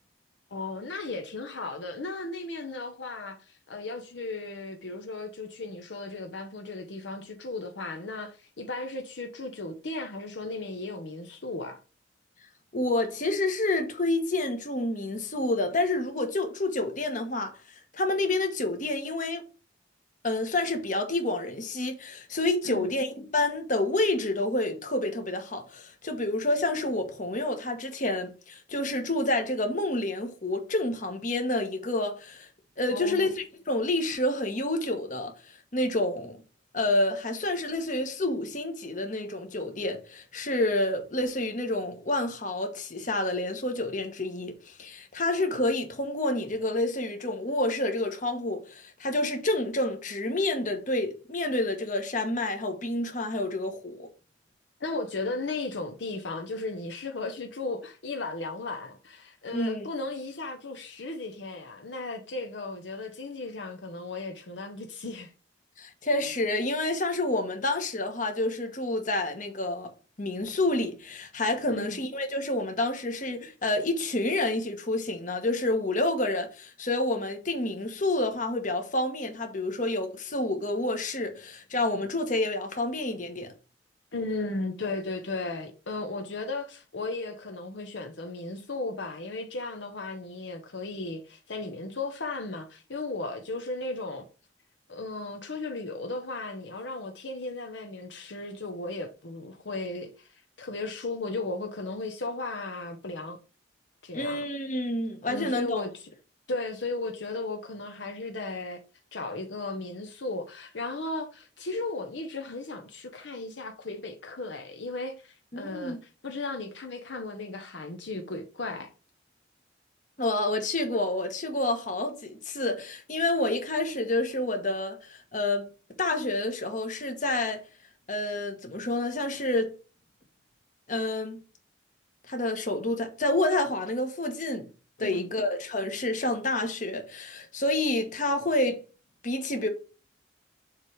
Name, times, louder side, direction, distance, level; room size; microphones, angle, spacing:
voice 1, 0.5-11.8 22.6-22.9 32.9-33.3 54.8-65.3 71.7-72.0 84.1-94.3 94.9-103.4 104.0-104.4 105.3-105.9 106.5-108.8 109.1-116.0 116.2-118.9 135.0-135.3, left 3 dB, 70° left, 0.9 m, -35 dB
voice 2, 12.7-17.6 17.9-19.4 20.2-32.5 32.8-36.4 36.7-54.1 59.5-59.8 65.8-69.9 70.2-83.5 104.1-105.8 115.5-116.0 120.2-125.7 126.0-127.6 128.1-129.7 130.9-131.4 132.3-134.7 135.0-138.8 139.2-139.7, left 2 dB, 45° left, 1.2 m, -29 dB
7.2 x 3.3 x 5.1 m
head